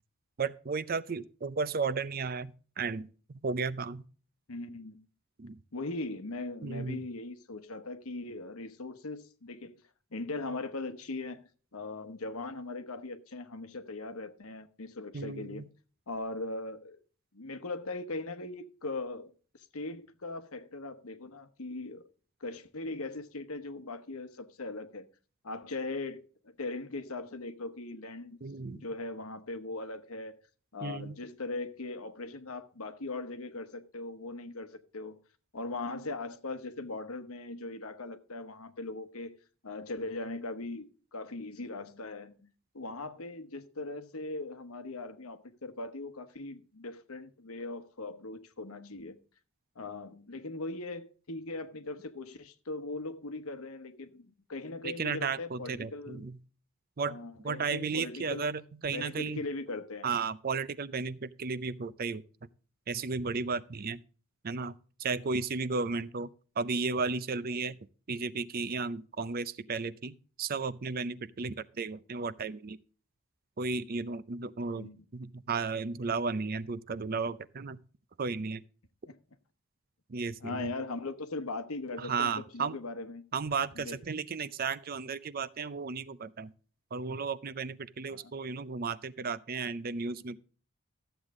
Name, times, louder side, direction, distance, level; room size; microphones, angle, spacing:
voice 1, 0.4-3.1 3.4-4.0 5.4-5.6 6.6-7.0 15.1-15.7 28.4-28.8 30.8-31.2 54.8-56.4 57.0-57.2 57.4-59.5 60.0-62.2 62.9-64.0 64.4-64.7 65.0-66.3 66.6-67.8 68.1-72.8 73.6-77.8 78.2-78.6 80.1-80.7 82.0-82.8 83.3-86.5 86.9-90.4, right 4 dB, 45° right, 0.5 m, -34 dB
voice 2, 4.5-5.0 5.7-9.8 10.1-11.4 11.7-15.7 16.1-17.0 17.3-19.3 19.7-22.1 22.4-25.1 25.4-26.3 26.6-28.4 28.7-30.4 30.7-35.2 35.5-39.3 39.6-42.5 42.7-49.2 49.8-56.3 57.1-58.5 58.9-60.1 74.8-75.0 79.1-79.2 80.4-83.2 83.7-84.0 88.1-88.3, left 2 dB, 75° left, 1.1 m, -39 dB
13.5 x 8.1 x 3.6 m
head